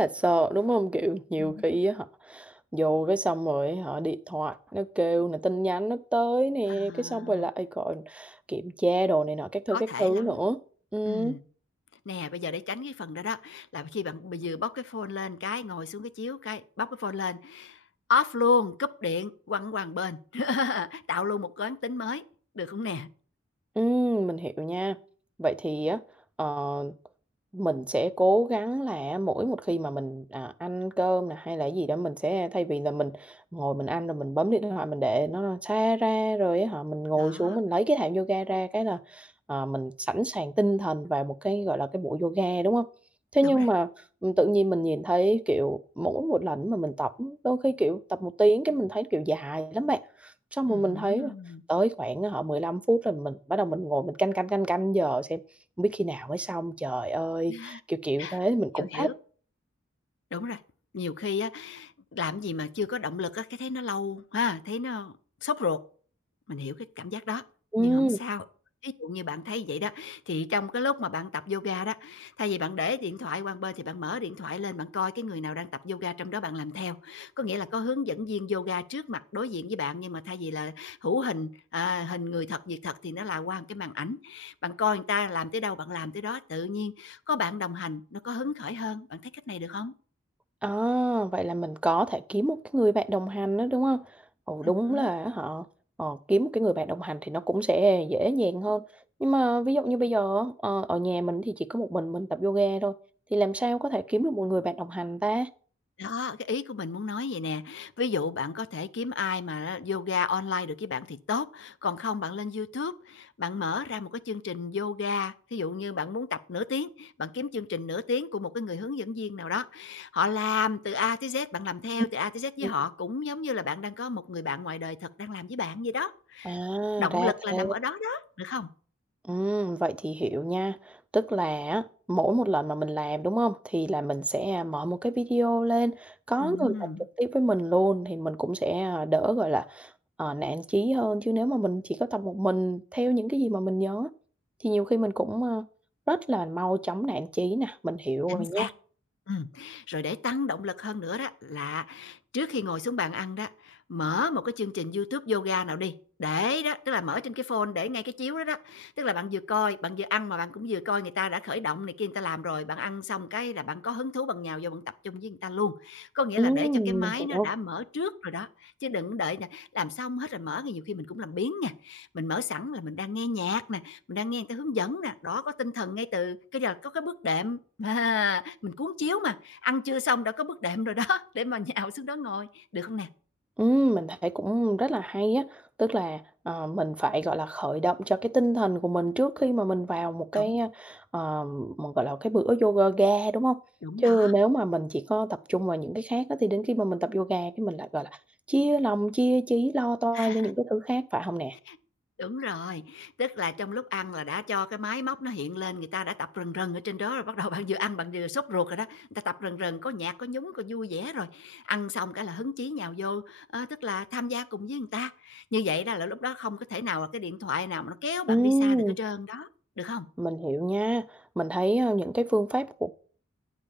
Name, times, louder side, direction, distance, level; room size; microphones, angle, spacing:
voice 1, 0.0-10.6 10.9-11.4 23.8-25.0 25.4-26.0 26.4-26.9 27.5-42.9 43.3-43.9 44.2-51.3 51.7-55.4 55.8-59.1 67.7-68.2 90.6-94.0 94.5-95.7 96.0-98.8 99.2-103.0 103.3-105.5 122.6-122.7 126.4-127.7 129.3-136.9 137.2-139.9 140.2-144.1 144.6-145.7 146.1-148.7 166.4-167.5 183.6-193.6 194.0-198.1 198.5-201.6 218.3-219.0 220.2-221.1 221.4-222.9, right 1 dB, 5° right, 0.3 m, -27 dB
voice 2, 6.7-7.5 9.7-10.4 11.1-11.4 12.1-17.8 18.1-22.2 22.6-23.1 37.1-37.6 43.4-43.6 50.7-51.6 57.5-57.8 58.2-58.4 58.8-59.1 60.3-60.6 60.9-65.1 65.4-65.8 66.5-67.4 67.8-68.4 68.8-89.2 89.5-89.9 94.9-95.1 106.0-126.6 127.0-128.7 136.4-137.1 148.3-148.7 149.3-155.9 156.2-183.1 190.3-190.6 193.8-194.3 200.1-200.5 201.7-201.8 202.2-219.5 219.8-220.1, left 5 dB, 60° left, 0.5 m, -31 dB
9.9 x 5.1 x 5.6 m
head